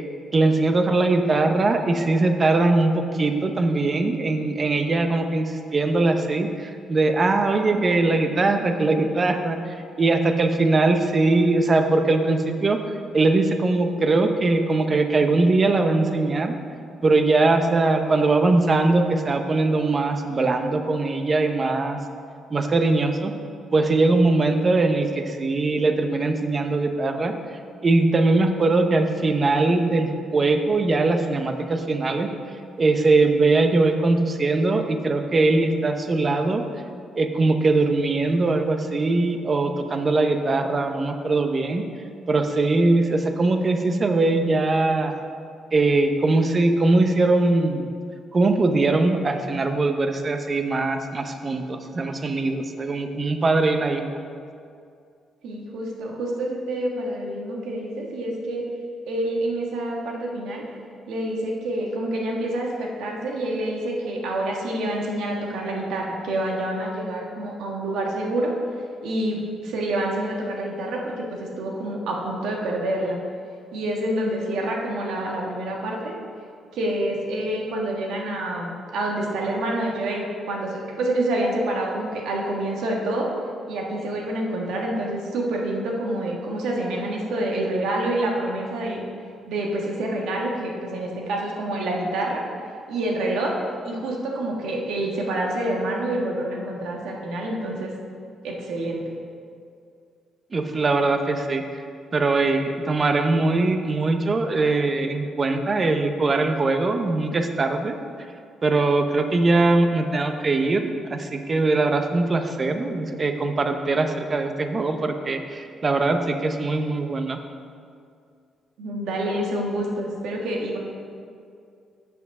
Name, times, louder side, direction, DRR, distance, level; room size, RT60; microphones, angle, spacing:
voice 1, 0.3-9.6 10.0-12.8 13.1-16.5 17.0-22.0 22.5-23.3 23.7-27.3 27.8-32.3 32.8-36.6 37.1-41.8 42.3-45.1 45.7-47.9 48.3-54.0 100.5-101.8 102.1-107.9 108.6-117.4, right 3 dB, 35° right, 6 dB, 0.8 m, -21 dB
voice 2, 55.4-58.7 59.1-60.6 61.1-68.5 69.0-73.2 73.7-76.1 76.7-83.3 83.7-89.0 89.5-92.4 92.9-93.5 93.8-97.9 98.4-99.0 118.8-120.8, right 1 dB, 85° right, -1 dB, 1.6 m, -27 dB
7.1 x 6.0 x 6.0 m, 2.3 s
cardioid pair, 90°, 0 cm